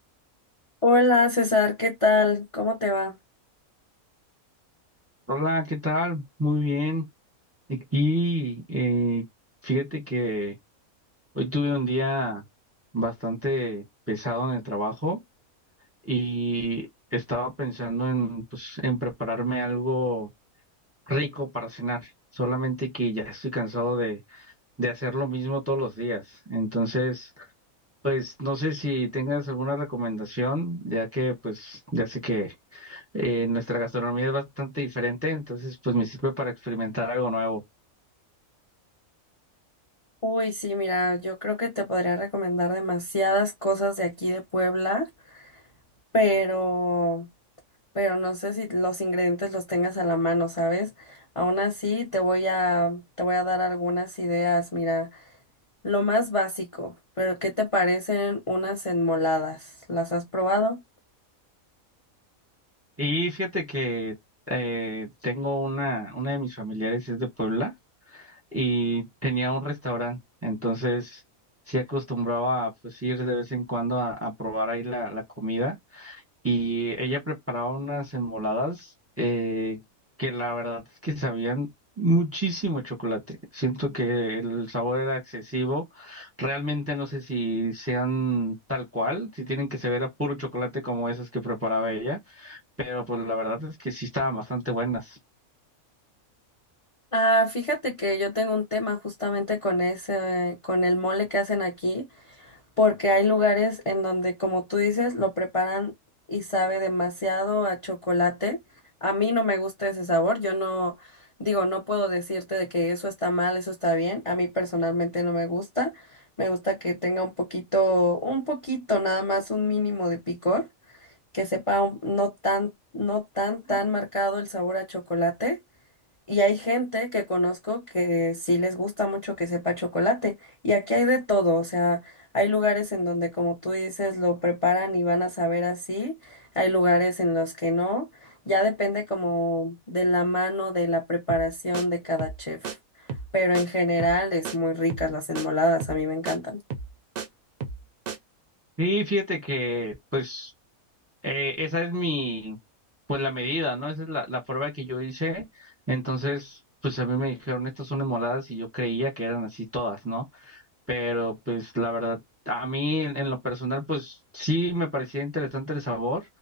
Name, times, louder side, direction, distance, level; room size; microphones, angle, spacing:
voice 1, 0.8-3.1 40.2-45.5 46.1-47.3 47.9-55.3 55.8-60.8 97.1-102.1 102.4-105.9 106.3-108.6 109.0-111.1 111.4-120.7 121.3-125.6 126.3-142.7 143.3-146.6, left 1 dB, 45° left, 0.4 m, -25 dB
voice 2, 5.3-7.1 7.7-9.2 9.6-10.6 11.3-12.4 12.9-15.2 16.0-16.9 17.1-20.3 21.1-24.5 24.8-27.5 28.0-37.6 63.0-64.1 64.5-67.7 68.1-71.2 71.7-79.8 80.2-81.7 82.0-95.2 148.8-150.5 151.2-152.6 153.1-160.6 160.9-162.2 162.5-166.2, equal, 15° right, 0.6 m, -28 dB
sound 1, 141.3-141.5 141.7-141.8 142.2-142.4 142.6-142.7 143.1-143.3 143.5-143.6 144.0-144.2 144.4-144.6 144.9-145.1 145.3-145.5 145.8-146.0 146.2-146.4 146.7-147.3 147.6-147.8 148.1-148.2, right 5 dB, 60° right, 0.6 m, -33 dB
2.5 x 2.1 x 2.5 m
omnidirectional pair, 1.5 m